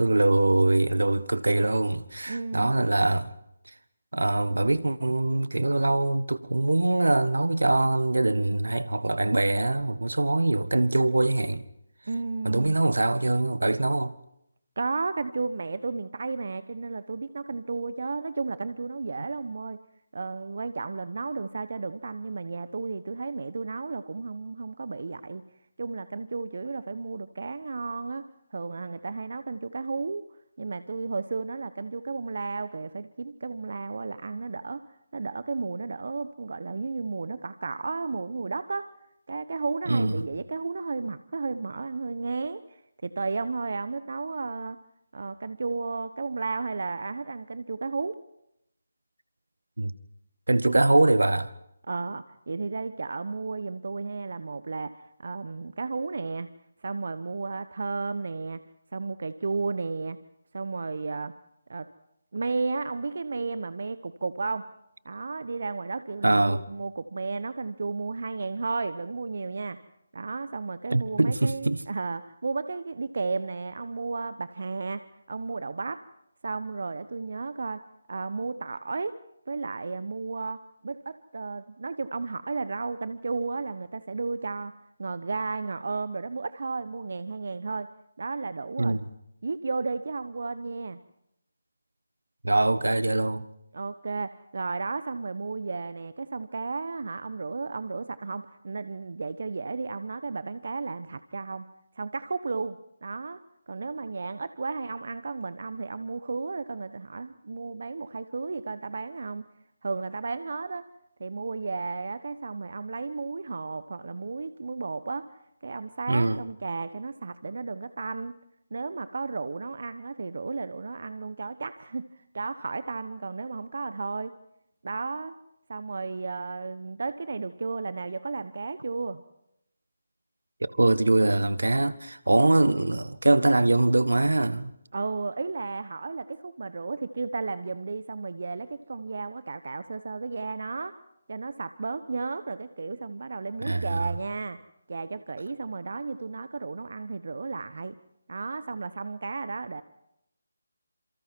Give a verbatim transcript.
lười lười cực kỳ luôn. Đó nên là ờ, bà biết, kiểu lâu lâu tôi cũng muốn ờ, nấu cho gia đình hay hoặc là bạn bè á, một số món ví dụ canh chua chẳng hạn, mà tôi không biết Ừm, nấu làm sao chứ bà biết nấu không? có canh chua, mẹ tôi miền Tây mà cho nên là tôi biết nấu canh chua chứ. Nói chung là canh chua nấu dễ lắm ông ơi. Ờ, quan trọng là nấu đừng sao cho đừng tanh, nhưng mà nhà tôi thì tôi thấy mẹ tôi nấu là cũng không không có bị vậy. Chung là canh chua chủ yếu là phải mua được cá ngon á, thường là người ta hay nấu canh chua cá hú, nhưng mà tôi hồi xưa nói là canh chua cá bông lao kìa, phải kiếm cá bông lao á là ăn nó đỡ, nó đỡ cái mùi, nó đỡ gọi là giống như mùi nó cỏ cỏ, mùi mùi đất á. Cái cái hú nó hay bị vậy, cái hú nó hơi mặn, nó hơi mỡ, ăn hơi ngán. Thì tùy ông thôi, ông thích nấu ờ, ờ, canh chua cá bông lao hay là à, thích ăn canh chua cá hú. Ừ. Canh chua cá hú đi bà. Ờ, vậy thì ra chợ mua giùm tôi ha, là một là ờm, cá hú nè, xong rồi mua thơm nè, xong mua cà chua nè, xong rồi ờ, ờ, me á, ông biết cái me mà me cục cục không? Đó, đi ra ngoài đó kêu họ mua Ờ. mua cục me nấu canh chua, mua hai ngàn thôi, đừng mua nhiều nha. Đó, xong rồi cái mua mấy cái ờ, mua mấy cái đi kèm nè, ông mua bạc hà, ông mua đậu bắp, xong rồi để tôi nhớ coi, ờ, mua tỏi, với lại à, mua bít ít, ờ, nói chung ông hỏi là rau canh chua á, là người ta sẽ đưa cho ngò gai, ngò ôm rồi đó, mua ít thôi, mua ngàn hai ngàn thôi, đó là đủ Ừ. rồi. Viết vô đi chứ không quên nha. Rồi ok chơi luôn. Ok, rồi đó xong rồi mua về nè, cái xong cá hả, ông rửa ông rửa sạch không? Nên vậy cho dễ đi, ông nói cái bà bán cá làm sạch cho không? Xong cắt khúc luôn. Đó. Còn nếu mà nhà ăn ít quá hay ông ăn có một mình ông thì ông mua khứa đi, coi người ta hỏi mua bán một hai khứa gì coi người ta bán không? Thường là ta bán hết á, thì mua về á, cái xong rồi ông lấy muối hột hoặc là muối muối bột á, cái ông sát ông Ừ. chà cho nó sạch để nó đừng có tanh. Nếu mà có rượu nấu ăn á thì rửa là rượu nấu ăn luôn cho chắc, cho khỏi tanh, còn nếu mà không có là thôi. Đó, xong rồi ờ, tới cái này được chưa, là nào giờ có làm cá chưa? Trời ơi tôi vui là làm cá. Ủa, cái ông ta làm giùm được mà. Ừ, ý là hỏi là cái khúc mà rửa thì kêu ta làm giùm đi, xong rồi về lấy cái con dao á cạo cạo sơ sơ cái da nó cho nó sạch bớt nhớt rồi cái kiểu, xong bắt đầu lấy muối chà À. nha, chà cho kỹ, xong rồi đó như tôi nói có rượu nấu ăn thì rửa lại. Đó, xong là xong cá rồi đó. Để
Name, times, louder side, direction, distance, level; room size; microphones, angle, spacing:
voice 1, 0.0-3.3 4.1-11.6 12.4-14.1 39.9-40.2 49.8-49.9 50.5-51.5 66.2-66.6 70.9-71.8 88.8-89.0 92.4-93.4 116.1-116.4 130.6-134.7 143.6-144.1, right 2 dB, 75° right, 1.4 m, -23 dB
voice 2, 2.3-2.7 12.1-12.8 14.8-19.8 20.1-25.4 25.8-30.2 30.6-34.9 35.1-39.0 39.3-42.6 43.0-44.8 45.1-48.2 51.9-56.5 56.8-58.6 58.9-60.2 60.5-61.3 61.7-61.9 62.3-64.7 65.0-69.8 70.1-76.0 76.4-79.2 79.5-87.9 88.2-89.0 89.4-91.0 93.7-101.7 102.0-103.4 103.7-109.4 109.8-110.9 111.2-115.3 115.6-118.3 118.7-124.4 124.8-125.3 125.7-129.2 134.9-141.0 141.3-144.6 144.9-148.0 148.3-149.8, right 4 dB, 60° right, 1.1 m, -33 dB
29.0 x 27.0 x 4.6 m
figure-of-eight pair, 155°, 0 cm